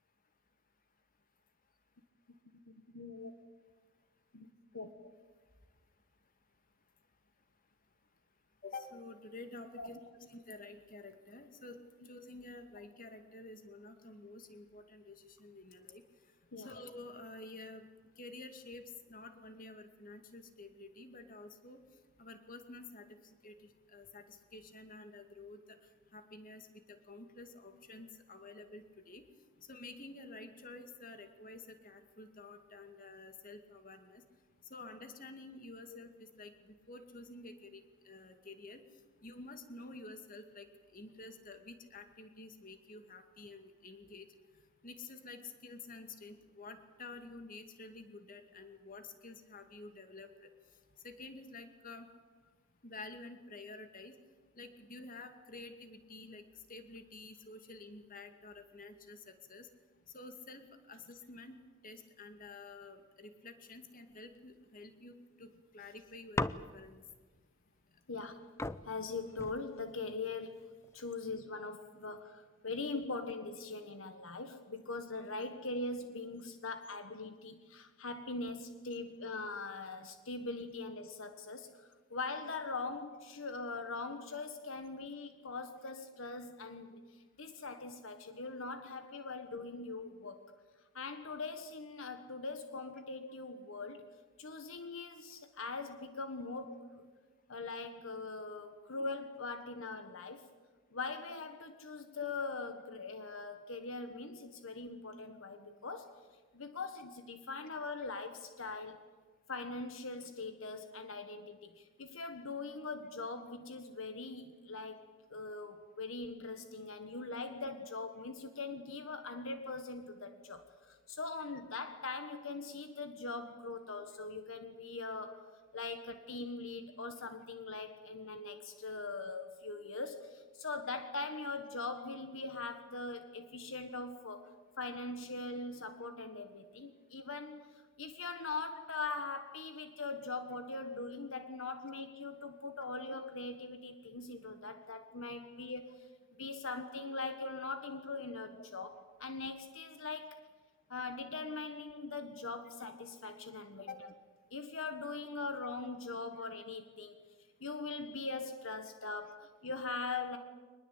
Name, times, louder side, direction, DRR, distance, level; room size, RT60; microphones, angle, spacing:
voice 1, 2.9-3.3 4.3-4.5 4.7-4.9 9.8-9.9 16.5-16.7 68.1-68.4 68.9-70.6 70.9-90.5 90.9-94.0 94.4-97.1 97.5-100.5 100.9-106.1 106.5-109.0 109.5-125.5 125.7-134.5 134.8-145.8 146.4-150.4 150.9-153.9 154.5-157.2 157.6-160.4, left 3 dB, 75° left, 8 dB, 1.5 m, -41 dB
voice 2, 8.6-10.0 10.3-16.0 16.6-17.9 18.2-21.8 22.2-25.8 26.1-29.2 29.7-34.2 34.7-38.8 39.2-44.3 44.8-50.5 51.0-52.1 52.8-54.2 54.6-59.7 60.1-67.0 153.8-154.0, left 3 dB, 45° left, 8 dB, 2.3 m, -50 dB
sound 1, 66.4-67.1 68.2-68.3 68.6-70.1 70.8-71.3, left 2 dB, 15° left, 0.7 m, -39 dB
23.5 x 20.5 x 8.5 m, 1.4 s
head